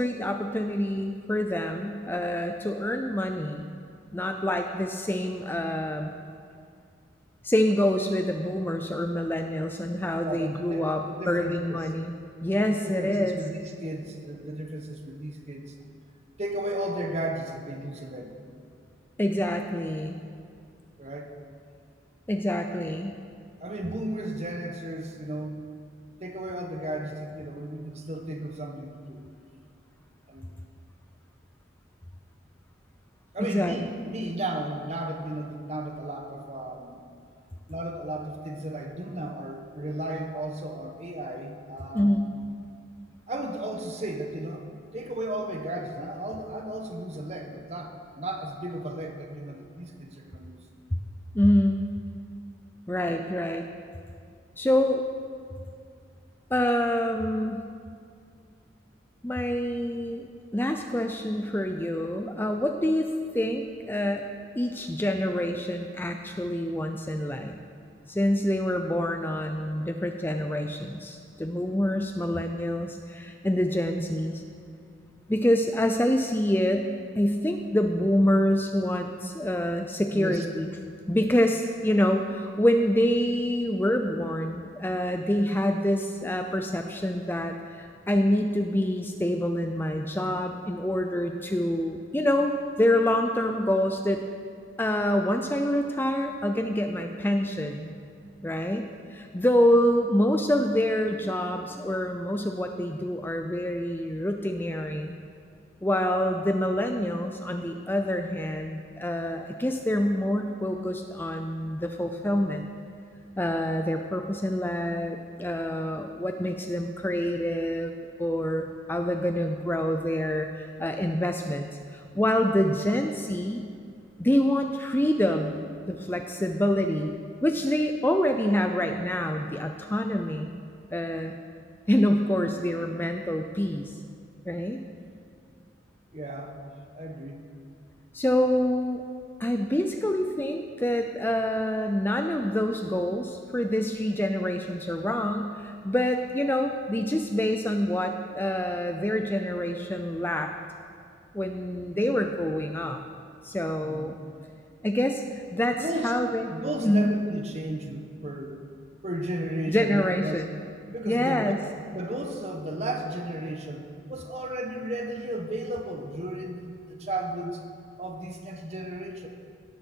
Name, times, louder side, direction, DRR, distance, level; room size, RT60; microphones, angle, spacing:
voice 1, 0.0-3.7 4.1-6.1 7.4-12.1 12.4-13.4 19.2-20.2 22.3-23.2 33.4-33.8 41.9-42.3 51.3-51.8 52.9-53.7 54.6-55.0 56.5-57.6 59.2-60.2 60.5-64.2 64.5-67.6 68.1-74.4 75.3-76.8 77.1-80.8 81.1-94.2 94.8-97.9 98.4-105.1 105.8-112.6 113.4-117.9 118.2-123.6 124.2-125.6 125.9-127.1 127.4-130.5 130.9-131.4 131.9-134.0 134.5-134.8 138.1-139.0 139.4-150.5 151.3-153.0 153.4-154.2 154.8-156.5 156.8-157.1 159.7-160.5 161.1-161.6, left 1 dB, 10° left, 4 dB, 0.5 m, -26 dB
voice 2, 10.2-11.8 12.7-15.7 16.4-18.3 21.0-21.4 23.6-25.6 26.2-29.2 30.3-30.5 33.3-37.0 37.7-42.1 43.3-44.7 44.9-50.6 53.0-53.2 80.1-80.4 136.1-136.6 136.9-137.4 153.8-154.1 155.8-156.2 156.5-158.6 159.0-160.4 160.9-161.5 161.9-163.8 164.1-167.6 168.0-169.3, right 1 dB, 35° right, 3 dB, 1.4 m, -34 dB
17.0 x 13.5 x 4.6 m, 2.3 s
head